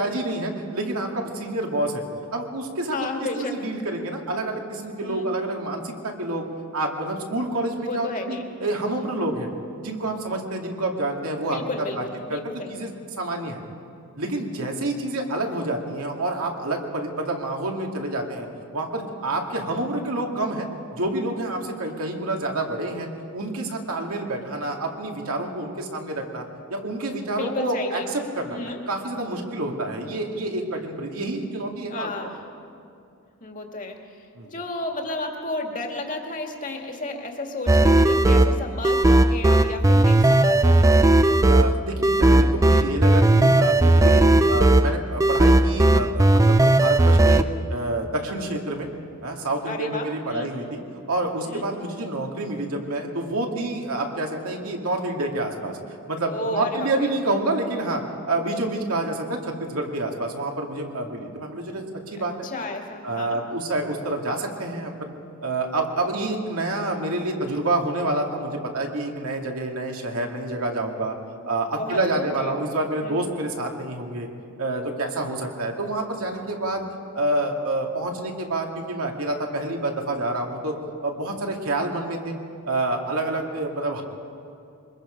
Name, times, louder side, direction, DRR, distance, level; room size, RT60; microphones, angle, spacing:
voice 1, 0.0-2.1 2.3-3.0 3.2-6.5 6.7-9.5 9.8-11.6 12.0-12.1 12.3-12.9 13.2-13.6 14.2-18.5 18.7-20.7 20.9-23.1 23.3-26.4 26.7-28.6 28.9-32.1 34.4-34.5 41.5-48.9 49.2-50.8 51.1-58.0 58.3-62.3 63.0-65.1 65.4-71.1 71.5-74.3 74.6-76.8 77.1-80.7 81.0-82.3 82.7-84.0, right 2 dB, 80° right, 1 dB, 2.3 m, -28 dB
voice 2, 2.9-3.9 5.0-5.3 7.6-8.5 11.4-12.8 27.4-28.1 28.5-28.8 31.9-32.4 33.4-41.1 44.6-44.8 49.7-50.5 51.4-51.7 56.3-57.1 62.2-63.4 71.6-72.5 73.0-73.3, left 2 dB, 35° left, 2 dB, 2.0 m, -32 dB
sound 1, 37.7-47.4, right 2 dB, 15° right, 0.4 m, -17 dB
24.0 x 21.0 x 5.1 m, 2.5 s
head